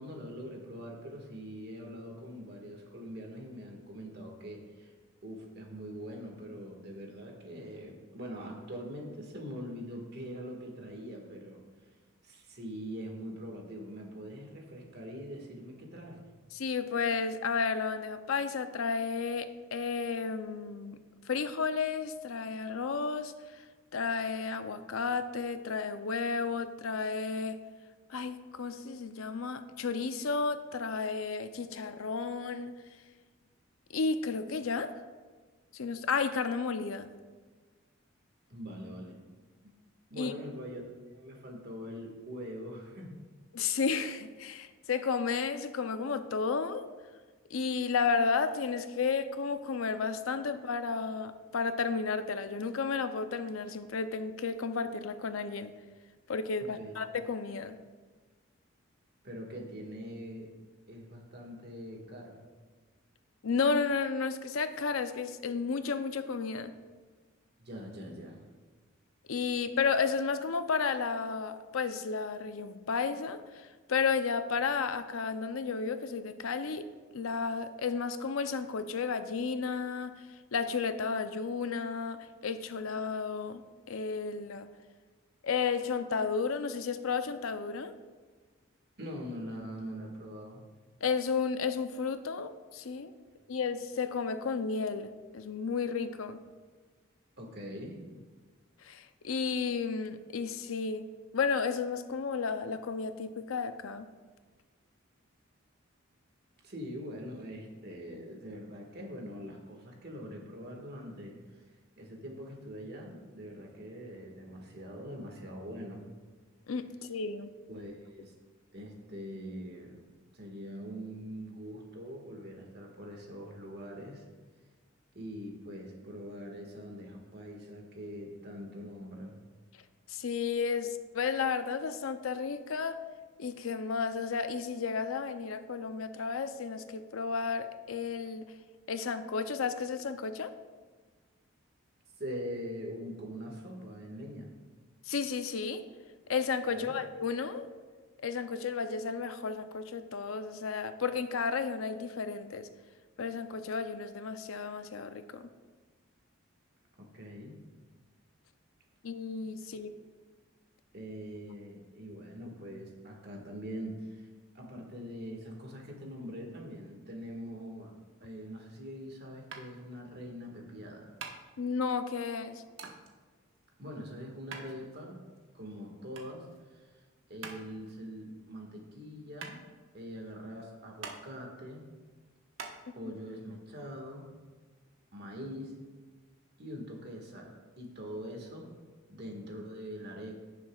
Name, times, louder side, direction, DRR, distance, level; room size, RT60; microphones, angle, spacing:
voice 1, 0.0-4.9 5.2-11.6 12.2-16.2 38.5-39.2 39.6-39.7 40.1-40.8 41.1-43.2 56.6-57.0 59.2-60.5 60.9-62.4 67.6-68.5 89.0-90.6 97.4-98.0 106.6-111.4 112.0-116.0 117.7-118.3 118.7-120.0 120.3-124.2 125.1-129.4 142.2-144.5 146.7-146.9 157.0-157.6 160.9-164.3 164.5-171.1 173.8-175.2 175.5-176.9 177.3-179.6 179.9-181.8 182.9-184.3 185.1-185.7 186.6-188.7 189.1-190.4, equal, 50° right, 1 dB, 1.7 m, -43 dB
voice 2, 16.5-21.0 21.3-23.6 23.9-27.6 28.1-32.7 33.9-34.9 35.7-37.1 40.2-40.3 43.5-46.9 47.5-55.7 56.3-57.8 63.4-66.7 69.3-76.9 77.1-80.2 80.5-83.6 83.9-84.7 85.4-88.0 91.0-93.1 93.5-96.4 98.8-101.0 101.3-104.1 116.7-117.5 130.1-133.0 133.4-138.5 138.9-140.6 145.1-145.9 146.3-147.7 148.2-152.7 153.2-155.5 159.0-159.9 171.6-172.6, left 5 dB, 85° left, 10 dB, 0.6 m, -32 dB
sound 1, 169.5-182.8, right 5 dB, 75° right, 1.1 m, -48 dB
16.0 x 7.0 x 2.4 m, 1.4 s
head